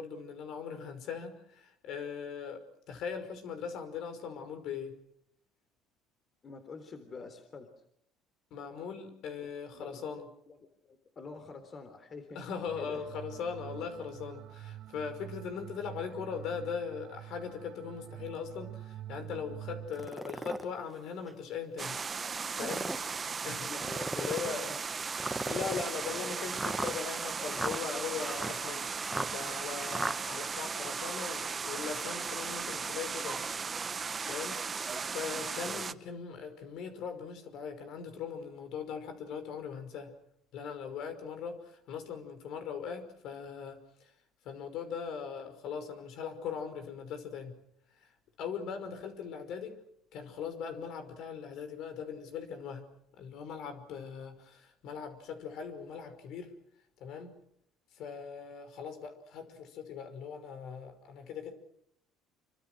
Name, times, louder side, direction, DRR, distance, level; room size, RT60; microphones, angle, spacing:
voice 1, 0.0-4.9 8.5-10.3 12.3-22.0 22.6-22.9 23.4-23.7 24.2-24.7 25.5-28.9 29.1-33.4 33.8-34.6 35.1-40.1 40.5-44.1 44.4-47.6 48.0-48.1 48.4-49.7 50.1-52.9 53.2-56.5 57.0-57.3 57.9-61.5, left 6 dB, 65° left, 8 dB, 5.4 m, -40 dB
voice 2, 6.4-7.7 9.7-10.0 10.5-10.6 10.8-12.4 12.8-13.0 23.4-24.8 25.5-26.3 34.9-35.1 35.6-35.9, left 4 dB, 35° left, 8 dB, 3.6 m, -46 dB
sound 1, 12.7-20.1, right 13 dB, 55° right, 1.0 m, -46 dB
sound 2, 19.9-20.6 21.3-21.4 22.4-23.1 23.8-24.5 25.2-30.2, right 1 dB, 5° right, 1.5 m, -37 dB
zoo waterfall, 21.8-35.9, right 5 dB, 25° right, 1.0 m, -37 dB
27.5 x 25.0 x 6.4 m, 0.72 s
cardioid pair, 115°, 0 cm